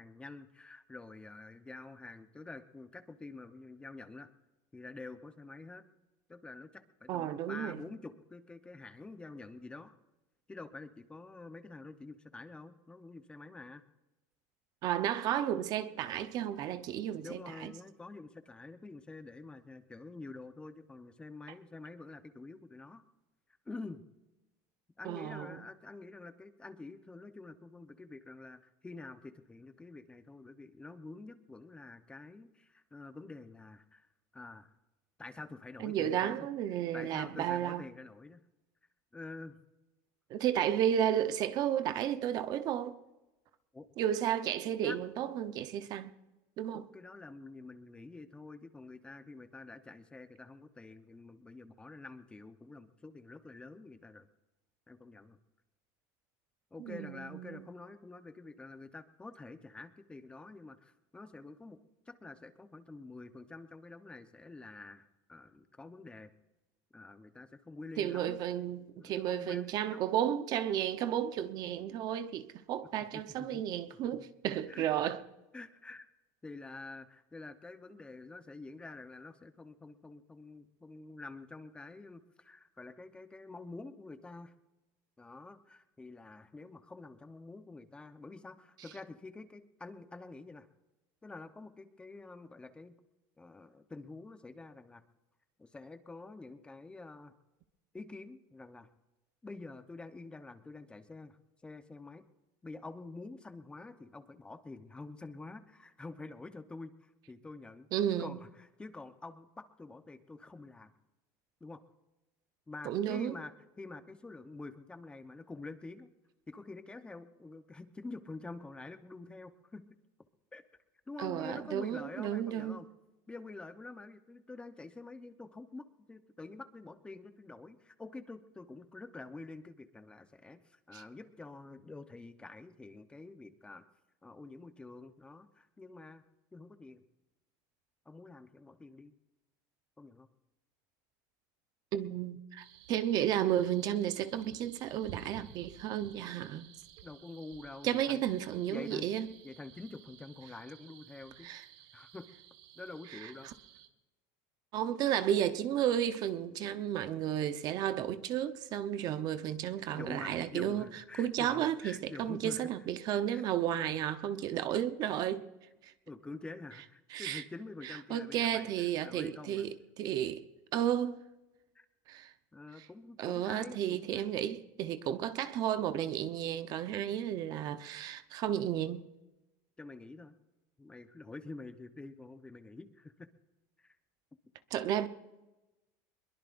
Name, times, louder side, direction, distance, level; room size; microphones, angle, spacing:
voice 1, 0.0-4.3 4.7-5.8 6.3-9.9 10.5-13.8 17.2-23.0 23.7-24.0 25.0-34.1 34.3-34.7 35.2-36.3 36.9-38.4 39.1-39.6 43.7-43.9 44.8-45.0 46.9-54.3 54.9-55.4 56.7-61.8 62.1-66.3 66.9-68.4 69.0-69.6 69.9-70.0 73.1-73.6 74.1-74.2 74.7-74.9 75.5-76.1 76.4-84.5 85.2-90.7 91.2-92.9 93.4-95.0 95.6-97.3 97.9-98.9 99.4-102.2 102.6-110.9 111.6-111.8 112.7-116.1 116.5-120.0 120.5-120.6 121.1-122.9 123.3-133.8 134.2-136.2 136.5-137.0 138.1-139.1 140.0-140.3 147.0-148.2 148.7-149.1 149.4-151.5 151.9-152.3 152.7-153.5 159.9-162.7 163.3-163.4 166.1-169.7 171.7-171.9 172.5-174.3 179.8-180.3 180.8-183.3 183.8-184.0, left 3 dB, 10° left, 0.9 m, -48 dB
voice 2, 7.1-7.8 14.8-17.7 25.0-25.6 35.8-37.8 40.3-43.0 44.0-46.1 46.6-46.9 56.8-57.6 68.0-75.2 107.9-108.4 112.8-113.3 121.2-122.8 130.9-131.0 141.9-146.7 147.8-149.3 151.4-151.6 153.1-153.5 154.7-160.9 161.2-165.5 165.8-165.9 167.1-167.4 167.8-170.4 170.7-171.2 172.1-172.3 172.8-172.9 173.2-179.0 184.7-185.1, right 10 dB, 45° right, 0.9 m, -33 dB
sound 1, 142.6-153.9, right 10 dB, 65° right, 1.5 m, -55 dB
22.0 x 22.0 x 2.6 m
supercardioid pair, 145°, 9 cm